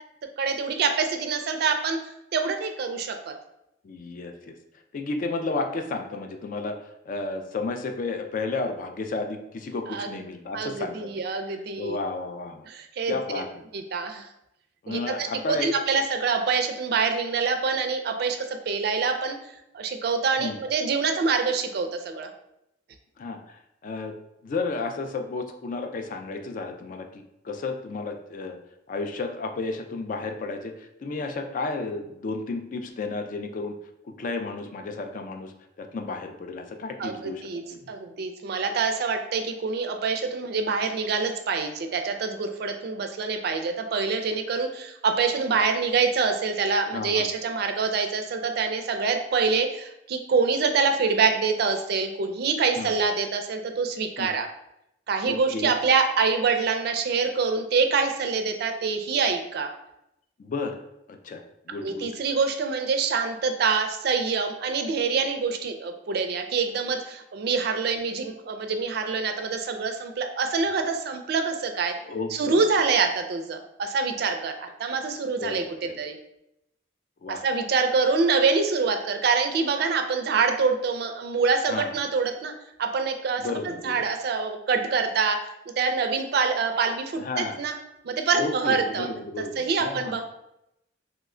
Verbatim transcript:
कडे तेवढी कॅपॅसिटी नसेल, तर आपण तेवढं नाही करू शकत. Yes, yes. ते गीतेमधलं वाक्यच सांगतं म्हणजे तुम्हाला अ, समय से पे पहले और भाग्य से आधी किसी को कुछ अग नहीं मिलता असंच सांगतं अगदी, ते. अगदी. वाह, वाह, वाह! क्या हेच आहे बात है! गीता. अ, गीता तर आता शिकवते ना एक आपल्याला सगळं अपयशातून बाहेर निघण्याला पण आणि अपयश कसं पेलायला पण शिकवतं आणि हं. म्हणजे जीवनाचा मार्ग शिकवतं सगळं. हां. अ, जर असं सपोज कुणाला काही सांगायचं झालं तुम्हाला, की कसं तुम्हाला अ, आयुष्यात अपयशातून बाहेर पडायचे, तुम्ही अशा काय दोन तीन टिप्स देणार जेणेकरून कुठलाही माणूस, माझ्यासारखा माणूस त्यातनं बाहेर पडेल, असं काय टिप्स देऊ शकाल अगदीच, तुम्ही? अगदीच. मला तर असं वाटतंय, की कुणी अपयशातून म्हणजे बाहेर निघालंच पाहिजे. त्याच्यातच गुरफटून बसलं नाही पाहिजे. तर पहिलं जेणेकरून अपयशातून बाहेर निघायचं असेल, त्याला हां, म्हणजे हां. यशाच्या मार्गावर जायचं असेल, तर त्याने सगळ्यात पहिले, की कोणी जर त्याला फीडबॅक देत असेल, कोणीही काही हां. सल्ला देत असेल, तर तो हं. स्वीकारा. काही गोष्टी ओके. आपल्या आई-वडिलांना शेअर करून ते काय सल्ले देतात तेही ऐका. बरं. अच्छा. गुड, आणि गुड. तिसरी गोष्ट म्हणजे शांतता, संयम आणि धैर्याने गोष्टी अ, पुढे न्या, की एकदमच मी हारलोय, मी जिंक अ, म्हणजे मी हारलोय ना, आता माझं सगळं संपलं, असं न करता संपलं कसं काय? ओके, सुरू ओके. झालंय आता तुझं, असा विचार कर. आता माझं सुरू झालंय करेक्ट, करेक्ट. कुठेतरी. वाह! असा विचार करून नव्याने सुरुवात कर. कारण की बघा ना, आपण झाड तोडतो, मग मुळासकट हां. न तोडत ना, आपण एक असं बघा बरोबर, झाड बरोबर. असं कट करता, त्या नवीन पाल अ, पालवी हां. फुटतेच ना, मग ते परत ओके, ओके. बहरतं. बरोबर, बरोबर. तसंही हां, आपण हां.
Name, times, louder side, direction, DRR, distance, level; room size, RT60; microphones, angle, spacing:
voice 1, 0.4-2.0 2.3-3.3 9.9-10.1 10.5-12.0 12.7-13.4 13.7-14.3 14.9-19.4 19.7-22.3 37.0-37.6 37.9-54.5 55.1-59.7 61.8-71.9 72.3-76.2 77.3-82.5 82.8-85.4 85.8-87.7 88.0-89.1 89.4-90.2, right 4 dB, 55° right, 6 dB, 0.4 m, -25 dB
voice 2, 3.8-4.5 4.9-6.8 7.0-11.1 11.8-12.7 13.1-13.5 14.8-15.7 20.4-20.6 23.2-24.1 24.4-28.6 28.9-33.8 34.0-35.5 35.8-37.4 37.7-37.9 46.9-47.3 52.8-52.9 54.2-54.3 55.3-55.7 60.4-60.8 61.1-61.4 61.7-62.1 72.0-72.6 75.4-76.0 77.2-77.4 81.7-81.9 83.4-84.0 87.2-87.6 88.3-90.1, left 3 dB, 45° left, 5 dB, 0.3 m, -32 dB
2.9 x 2.1 x 3.6 m, 0.83 s
head